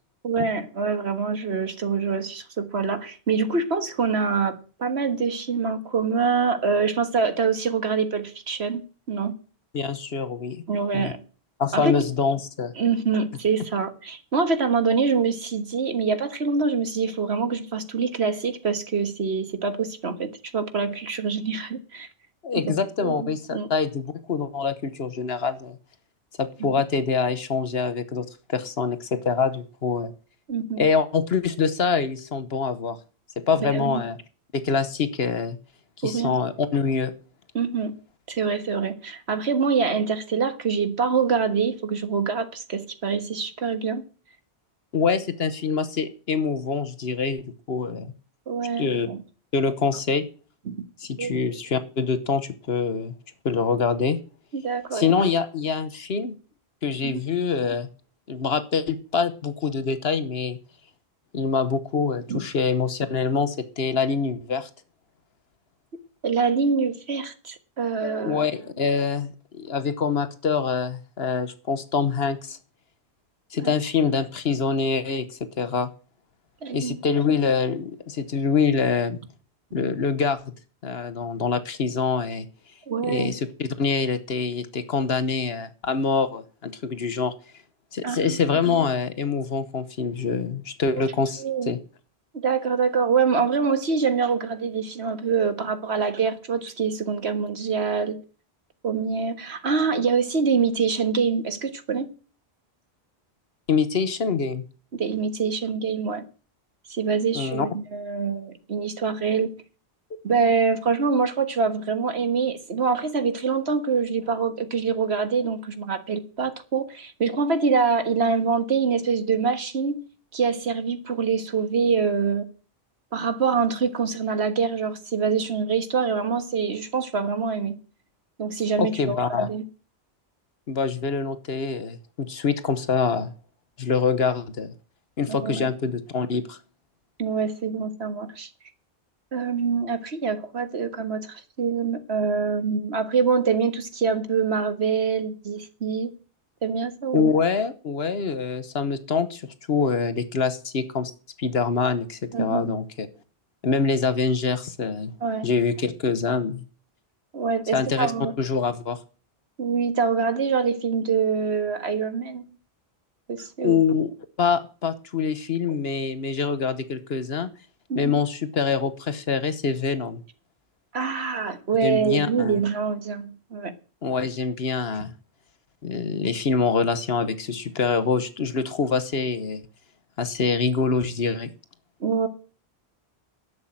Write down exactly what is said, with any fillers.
Ouais, ouais, vraiment, je, je te rejoins aussi sur ce point-là. Mais du coup, je pense qu'on a pas mal de films en commun. Euh, je pense que t'as, t'as aussi regardé Pulp Fiction, non? Bien sûr, oui, oui. Ouais. La En fait, fameuse danse. mhm, c'est ça. Moi, en fait, à un moment donné, je me suis dit, mais il n'y a pas très longtemps, je me suis dit, il faut vraiment que je fasse tous les classiques parce que c'est, c'est pas possible, en fait, tu vois, pour la culture générale. Donc, Exactement, oui, ça mm, aide beaucoup dans la culture générale. Ça pourra t'aider à échanger avec d'autres personnes, et cetera. Du coup, euh, et mhm. en en plus de ça, ils sont bons à voir. C'est pas C'est vraiment euh, des classiques euh, qui pour rien. sont euh, ennuyeux. Mhm. C'est vrai, c'est vrai. Après, bon, il y a Interstellar que j'ai pas regardé. Il faut que je regarde parce qu'à ce qui paraît, c'est super bien. Ouais, c'est un film assez émouvant, je dirais. Du coup, euh, je Ouais. te, te le conseille. Si tu, si tu as un peu de temps, tu peux, tu peux le regarder. D'accord. Sinon, il y a, il y a un film que j'ai vu, euh, je me rappelle pas beaucoup de détails, mais il m'a beaucoup euh, touché émotionnellement. C'était La Ligne verte. La ligne verte. euh, Ouais, euh, avec comme acteur, euh, euh, je pense, Tom Hanks. C'est un film d'un prisonnier, et cetera. La Et ligne c'était lui verte. le, c'était lui le, le, le garde euh, dans, dans la prison. Et, et Ouais. ce prisonnier, il était, il était condamné euh, à mort, un truc du genre. C'est Ah, c'est- c'est vraiment euh, émouvant comme film, je, je te le ok. conseille. D'accord, d'accord. Ouais, en vrai, moi aussi, j'aime bien regarder des films un peu euh, par rapport à la guerre, tu vois, tout ce qui est Seconde Guerre mondiale, Première. Ah, il y a aussi des Imitation Game. Est-ce que tu connais? Imitation Game? Des Imitation Game, ouais. C'est basé sur une, Non. euh, une histoire réelle. Ben, franchement, moi, je crois que tu vas vraiment aimer. C'est- Bon, après, ça fait très longtemps que je l'ai pas re- que je l'ai regardé, donc je me rappelle pas trop. Mais je crois, en fait, il a, il a inventé une espèce de machine qui a servi pour les sauver euh, par rapport à un truc concernant la guerre. Genre, c'est basé sur une vraie histoire et vraiment, c'est, je pense que tu vas vraiment aimer. Donc, si jamais Ok, tu veux bah, regarder. bah, je vais le noter euh, tout de suite, comme ça, euh, je le regarde euh, une fois que j'ai un Ouais, peu de temps libre. ouais, c'est bon, ça marche. Euh, après, il y a quoi de- comme autre film? Euh, après, bon, t'aimes bien tout ce qui est un peu Marvel, D C. T'aimes bien ça ou non? Ouais, ouais, euh, ça me tente, surtout euh, les classiques comme Spider-Man, et cetera. Mhm. Donc, euh, même les Avengers, euh, Ouais. j'ai vu quelques-uns. Ouais. C'est Est-ce que t'as... intéressant toujours à voir. Oui, t'as regardé genre les films de Iron Man aussi ou pas? Ou pas, pas tous les films, mais, mais j'ai regardé quelques-uns. Mais Mhm. mon super-héros préféré, c'est Venom. Ah, J'aime ouais, bien, lui, il est euh, vraiment bien. Ouais. ouais, j'aime bien euh, les films en relation avec ce super-héros. Je, je le trouve assez, assez rigolo, je dirais. Ouais.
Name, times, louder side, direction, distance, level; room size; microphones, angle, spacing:
voice 1, 0.2-8.8 9.1-9.4 10.7-11.2 11.7-12.0 12.8-22.1 22.7-22.8 23.0-23.7 26.6-26.7 30.5-30.8 33.6-34.0 36.0-36.4 37.6-38.0 38.3-44.0 48.5-49.2 50.7-50.8 51.2-51.4 54.5-55.1 57.0-57.2 62.3-62.4 66.2-68.5 73.6-73.7 76.6-77.0 82.9-83.3 88.0-88.4 90.9-91.0 91.4-91.7 92.3-98.2 98.8-102.1 104.9-106.3 106.9-109.5 110.2-120.0 120.3-122.5 123.1-127.8 128.4-129.6 135.3-135.7 137.2-138.5 139.3-146.1 146.6-147.3 152.3-152.7 155.2-155.5 157.3-158.3 159.6-162.4 163.3-163.8 167.9-168.2 170.9-173.7 182.0-182.3, right 5 dB, 85° right, 1.8 m, -25 dB
voice 2, 9.7-10.6 10.9-11.1 11.6-12.7 22.4-25.8 26.4-30.1 30.8-33.0 33.4-34.2 34.5-35.6 36.0-37.1 44.9-48.1 48.8-49.1 49.5-50.2 51.0-53.1 53.4-54.2 54.9-56.3 56.8-57.9 58.3-60.6 61.3-64.7 68.0-72.6 73.5-75.9 76.7-79.2 79.7-80.4 80.8-82.5 83.1-87.3 87.9-91.8 103.7-104.6 107.3-107.7 128.8-129.5 130.7-133.3 133.8-134.7 135.2-136.6 147.1-149.4 149.7-151.1 151.4-153.1 153.6-155.1 155.4-156.6 157.7-158.1 158.4-159.0 163.6-167.5 167.9-170.2 171.8-172.6 174.0-175.1 175.8-179.6 180.2-181.5, left 5 dB, 70° left, 1.3 m, -25 dB
11.0 x 6.9 x 8.8 m
omnidirectional pair, 1.1 m